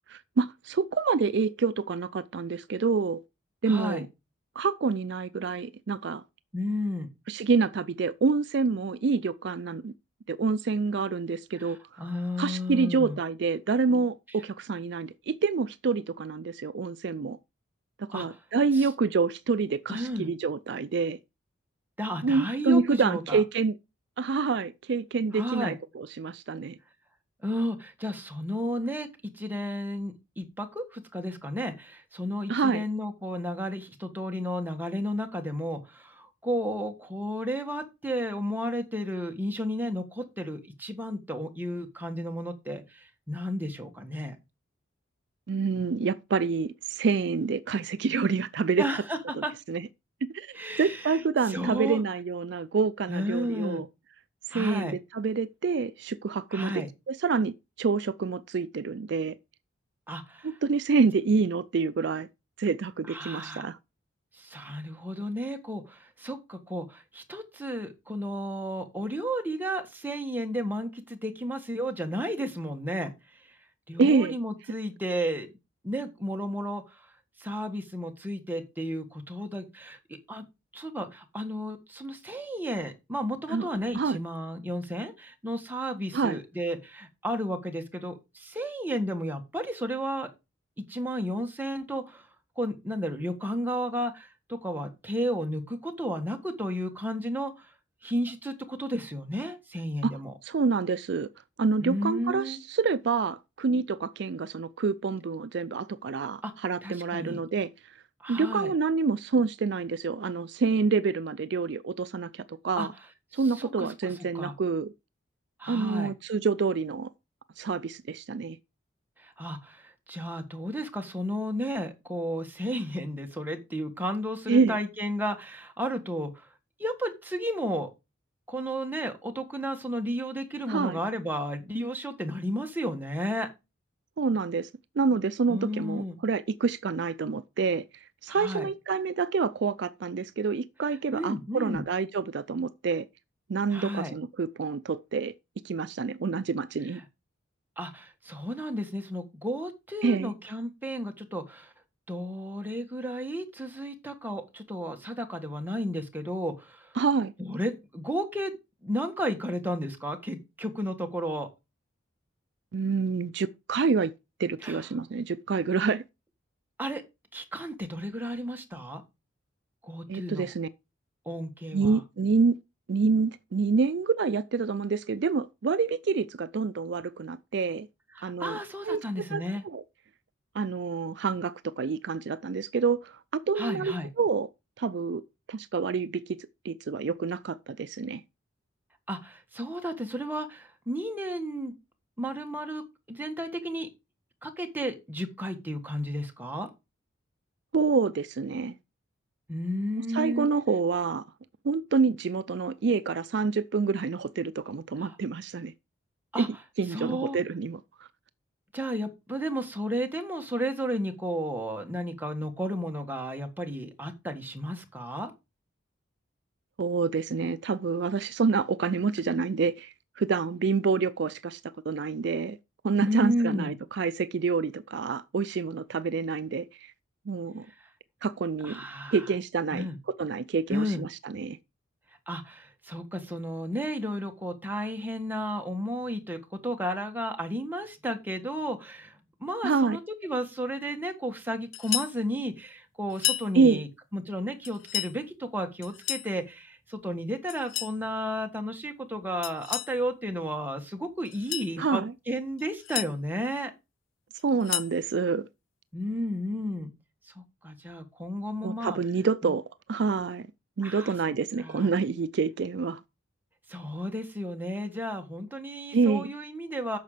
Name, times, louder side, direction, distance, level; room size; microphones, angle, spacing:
voice 1, 0.1-3.2 3.6-4.1 4.6-6.2 7.3-9.9 10.3-11.8 12.4-17.4 18.0-21.2 22.2-23.8 24.2-26.8 32.5-32.8 45.5-48.8 49.4-49.9 50.3-53.9 54.5-59.4 60.4-62.3 62.6-63.8 74.0-74.4 83.5-83.7 83.9-84.2 86.1-86.4 100.0-100.1 100.4-101.3 101.6-107.9 108.3-112.9 113.3-114.9 115.7-117.1 117.6-118.6 124.5-124.8 130.7-131.0 134.2-134.7 135.0-143.1 143.5-145.3 145.6-147.0 150.0-150.3 157.0-157.3 162.7-164.1 164.4-166.0 170.1-170.7 171.7-172.6 172.9-177.9 178.2-178.6 178.8-179.0 179.3-179.8 180.5-183.2 183.5-184.5 184.8-185.2 185.5-186.4 186.6-188.2 197.7-198.7 200.1-201.2 201.6-205.7 206.4-206.5 206.8-208.1 216.8-221.6 221.9-222.6 222.8-226.9 227.3-227.7 228.2-228.8 229.1-229.9 230.2-231.6 239.6-240.0 243.5-243.8 251.8-252.1 254.4-255.5 258.6-259.6 259.9-260.5 260.8-263.0 265.9-266.3, right 5 dB, 60° right, 0.4 m, -27 dB
voice 2, 3.7-4.0 6.5-7.1 11.6-13.2 18.1-18.3 18.7-18.9 19.9-20.3 22.0-23.4 25.3-25.7 27.4-29.1 29.3-44.3 48.8-49.5 50.5-52.0 53.1-53.8 54.5-55.0 56.5-56.9 60.1-60.5 63.1-63.7 64.3-73.6 73.9-75.5 75.8-77.1 77.4-80.0 80.3-80.4 80.7-90.3 90.9-92.3 92.6-97.7 98.0-100.3 101.8-102.6 106.4-106.5 106.8-107.4 108.2-108.7 112.8-112.9 113.4-114.5 115.6-116.1 119.2-126.5 126.8-127.9 128.5-133.5 135.5-136.2 138.3-138.7 141.1-141.8 143.7-144.1 147.8-151.7 152.1-157.0 157.4-158.6 158.8-161.5 164.6-164.8 166.8-167.0 167.3-169.0 169.8-170.5 171.2-172.0 178.1-179.6 183.6-184.1 189.1-191.7 192.2-192.8 193.1-193.9 194.4-196.7 199.5-200.5 205.0-205.2 206.3-206.5 206.9-207.4 208.7-215.3 223.0-223.7 227.8-227.9 228.6-229.2 229.7-230.0 230.7-231.0 232.3-253.7 255.9-256.9 257.2-259.0 259.4-259.5 260.8-261.1 261.6-261.9 263.7-267.0, equal, 10° right, 1.5 m, -33 dB
sound 1, 241.7-242.2 243.1-243.5 244.6-245.1 245.8-246.3 247.5-248.0 249.4-249.9 251.3-251.7 252.6-253.1 254.4-255.0, left 14 dB, 75° left, 0.5 m, -31 dB
9.5 x 6.6 x 4.9 m
head